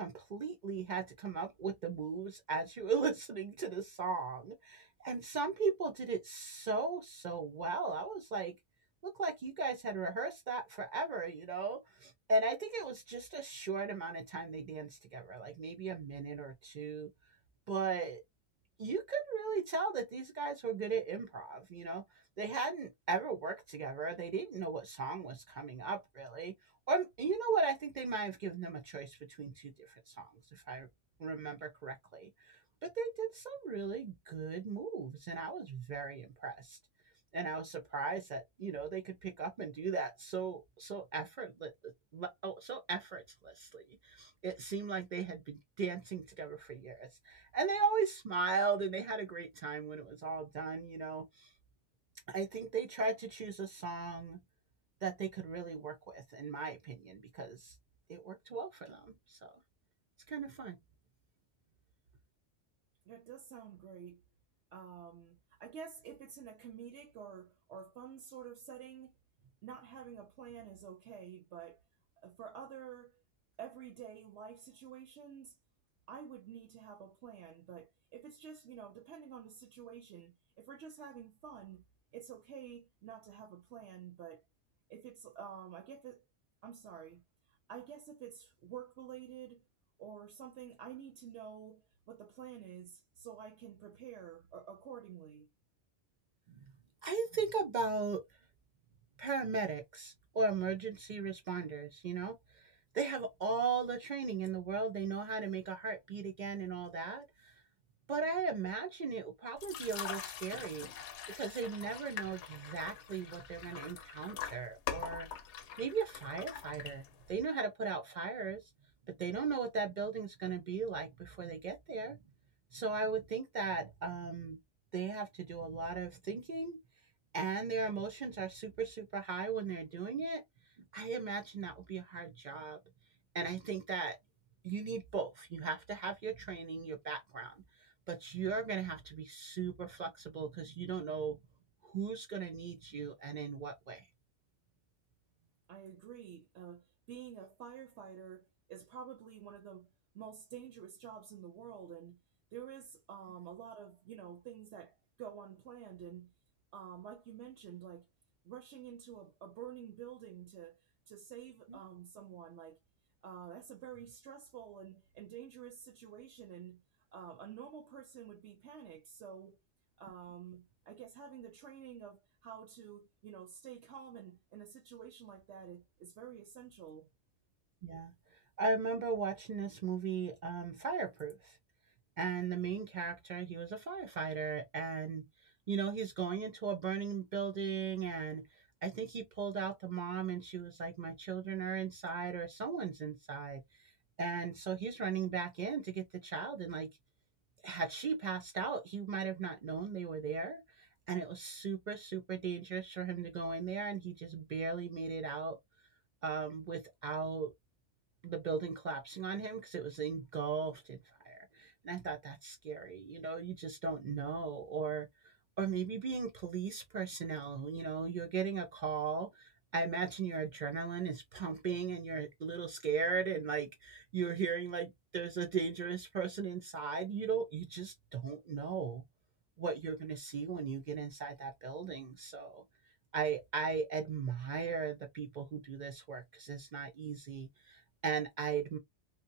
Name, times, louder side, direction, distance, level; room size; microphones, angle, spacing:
voice 1, 0.0-8.6 9.0-17.1 17.7-18.2 18.8-22.0 22.4-26.5 26.9-30.9 31.2-36.8 37.3-51.5 52.3-54.4 55.0-57.8 58.1-59.5 60.3-60.8 96.5-96.6 97.0-98.2 99.2-107.5 108.1-110.9 111.3-115.3 115.8-118.6 119.1-122.2 122.7-124.6 124.9-126.8 127.3-130.4 130.8-132.8 133.3-134.2 134.6-141.4 141.8-144.1 161.7-161.8 177.8-178.1 178.6-181.6 182.2-185.3 185.7-188.5 188.8-193.9 194.2-196.9 197.6-205.6 206.2-207.5 208.2-229.0 229.6-232.6 233.1-238.8, right 5 dB, 55° right, 0.5 m, -37 dB
voice 2, 63.1-64.2 64.7-69.2 69.6-71.8 72.2-73.1 73.6-75.6 76.1-81.8 82.1-84.4 84.9-86.2 86.6-87.2 87.7-89.6 90.0-95.5 145.7-149.9 150.1-152.2 152.5-156.3 156.7-158.1 158.4-160.8 161.1-162.8 163.2-166.8 167.1-169.6 170.0-177.1, right 9 dB, 75° right, 0.9 m, -49 dB
sound 1, 109.6-117.3, left 8 dB, 75° left, 0.8 m, -44 dB
2.7 x 2.1 x 2.5 m
omnidirectional pair, 1.2 m